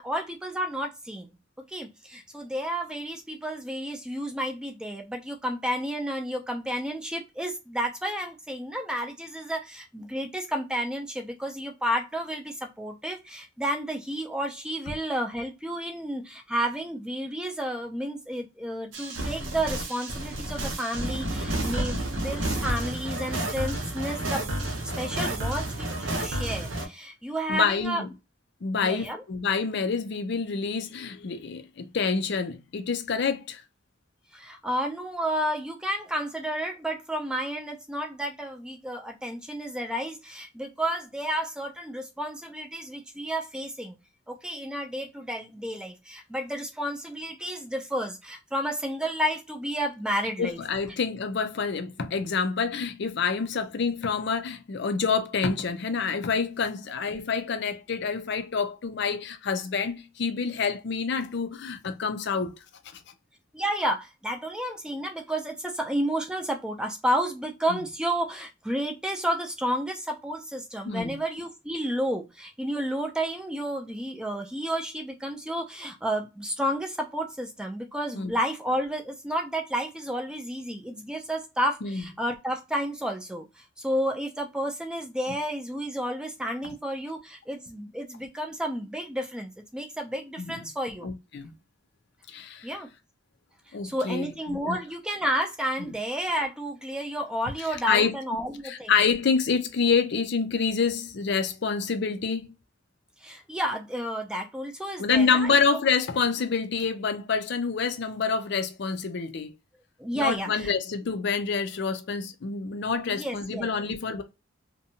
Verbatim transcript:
All peoples are not same. Okay, so there are various people's various views might be there, but your companion and your companionship is, that's why I'm saying na, marriages is a greatest companionship, because your partner will be supportive, then the he or she will uh, help you in having various uh, means it, uh, to take the responsibilities of the family, may build families and strengthen the special bonds which you share. You having by a, yeah, by yeah. by marriage we will release the tension. It is correct. Uh, no, uh, you can consider it, but from my end, it's not that a weak uh, attention is arise, because there are certain responsibilities which we are facing. Okay, in our day to day life, but the responsibilities differs from a single life to be a married If life. I think about, for example, if I am suffering from a, a job tension, and I- if I cons- I- if I connected, if I talk to my husband, he will help me na to uh, comes out. Yeah, yeah, that only I'm saying now, because it's a su- emotional support. A spouse becomes your greatest or the strongest support system. Hmm. Whenever you feel low, in your low time, your he, uh, he or she becomes your uh, strongest support system, because Hmm. life always, it's not that life is always easy, it gives us tough Hmm. uh, tough times also. So if the person is there is who is always standing for you, it's it's becomes a big difference, it makes a big difference for you. Okay. Yeah. So Okay. anything more you can ask, and there to clear your all your doubts I and all your things. I think it's create it increases responsibility. Yeah, uh, that also is The there, na? number of responsibility, one person who has number of responsibility, Yeah, not yeah. one rest to bend rest respons- not Yes, responsible yes. only for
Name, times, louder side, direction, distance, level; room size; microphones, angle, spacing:
voice 1, 0.0-1.3 1.7-24.6 25.0-28.0 28.7-29.2 34.3-44.0 44.3-50.6 63.5-91.1 92.6-92.9 93.7-98.9 103.2-105.6 110.0-110.7 113.1-113.7, equal, 5° right, 0.4 m, -31 dB
sound 1, 18.9-26.9, right 1 dB, 75° right, 0.7 m, -30 dB
voice 2, 27.5-28.1 28.6-33.6 50.4-62.6 67.7-67.8 70.8-71.2 78.1-78.3 81.8-82.0 90.4-90.5 91.0-91.5 92.3-92.7 93.7-94.8 97.9-98.2 98.6-102.5 105.0-109.5 110.1-114.2, left 5 dB, 60° left, 0.5 m, -27 dB
2.6 x 2.2 x 2.7 m
head